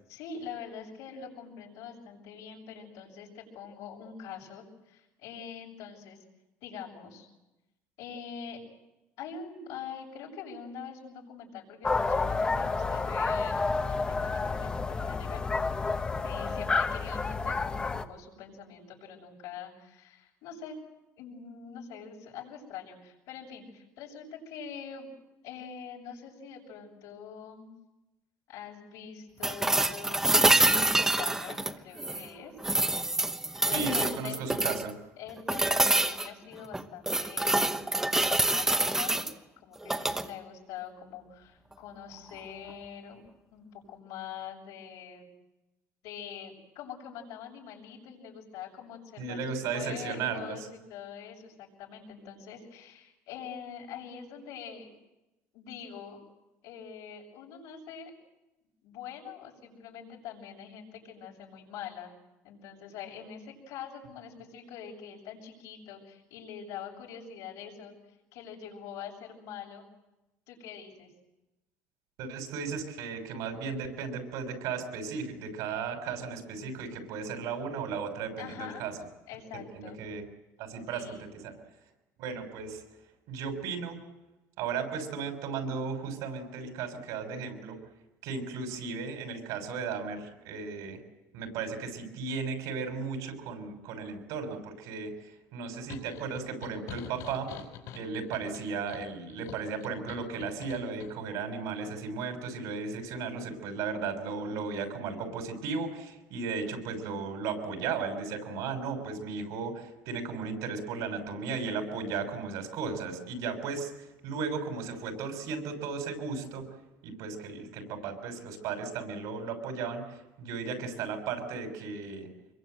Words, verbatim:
Sí, la verdad es que lo comprendo bastante bien, pero entonces te pongo un caso. Eh, entonces, digamos, eh, hay un, ay, creo que vi una vez un documental porque me gustó mucho, me gustaría ver un, un documental de Beethoven. Eh, siempre he querido entender como un poco su pensamiento, pero nunca, no sé, mm, no sé, es algo extraño. Pero en fin, resulta que eh, no sé si de pronto has visto Mozart, creo que es. Sí, sí, Él, conozco su casa. él siento que ha sido bastante académico y como que siempre me ha gustado como conocer un poco más de, de como que mataba animalitos y le gustaba como Sí, a él observar le sus gusta cuerpos diseccionarlos. y todo eso, exactamente. Entonces, eh, ahí es donde digo, eh, uno nace bueno o simplemente también hay gente que nace muy mala. Entonces, a- en ese caso como en específico de que él tan chiquito y le daba curiosidad eso, que lo llevó a ser malo, ¿tú qué dices? Entonces tú dices que, que más bien depende pues de cada específico, de cada caso en específico y que puede ser la una o la otra dependiendo del Ajá, caso. Te entiendo exacto. que así para Sí. sintetizar. Bueno, pues yo opino, ahora pues tome- tomando justamente el caso que das de ejemplo, que inclusive en el caso de Dahmer, eh, me parece que sí tiene que ver mucho con, con el entorno, porque no sé si te acuerdas que, por ejemplo, el papá, él le parecía, él le parecía, por ejemplo, lo que él hacía, lo de coger a animales así muertos y lo de diseccionarlos, él pues la verdad lo, lo veía como algo positivo y de hecho pues lo, lo apoyaba, él decía como, ah, no, pues mi hijo tiene como un interés por la anatomía y él apoyaba como esas cosas. Y ya pues luego como se fue torciendo todo ese gusto y pues que el, que el papá, pues los padres también lo, lo apoyaban, yo diría que está la parte de que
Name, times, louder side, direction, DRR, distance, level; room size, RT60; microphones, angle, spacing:
voice 1, 0.1-6.2 6.6-7.3 8.0-8.6 9.2-15.4 16.2-20.8 21.2-25.1 25.4-27.7 28.5-32.5 33.6-34.6 35.2-39.2 39.6-43.2 43.5-45.3 46.0-54.9 55.5-56.2 56.6-58.1 58.8-62.1 62.4-69.8 70.5-71.1 78.4-78.8 79.3-80.0 80.9-81.3, left 7 dB, 80° left, -4 dB, 6.7 m, -44 dB
sound 1, 11.8-18.0, left 4 dB, 15° left, 1.1 m, -30 dB
sound 2, 29.4-32.3 32.6-34.9 35.5-36.3 36.7-39.3 39.8-40.3 42.3-42.4, right 2 dB, 10° right, 1.1 m, -26 dB
voice 2, 33.7-34.9 49.2-50.6 72.2-78.9 79.7-80.2 80.6-81.5 82.2-82.8 83.3-84.0 84.6-87.8 88.2-91.0 91.3-97.5 97.9-116.7 117.0-122.3, right 5 dB, 80° right, 5 dB, 6.2 m, -35 dB
Flashing lamp, 95.9-101.1, left 8 dB, 65° left, 4.7 m, -46 dB
26.0 x 22.5 x 7.9 m, 1.0 s
cardioid pair, 155°, 6 cm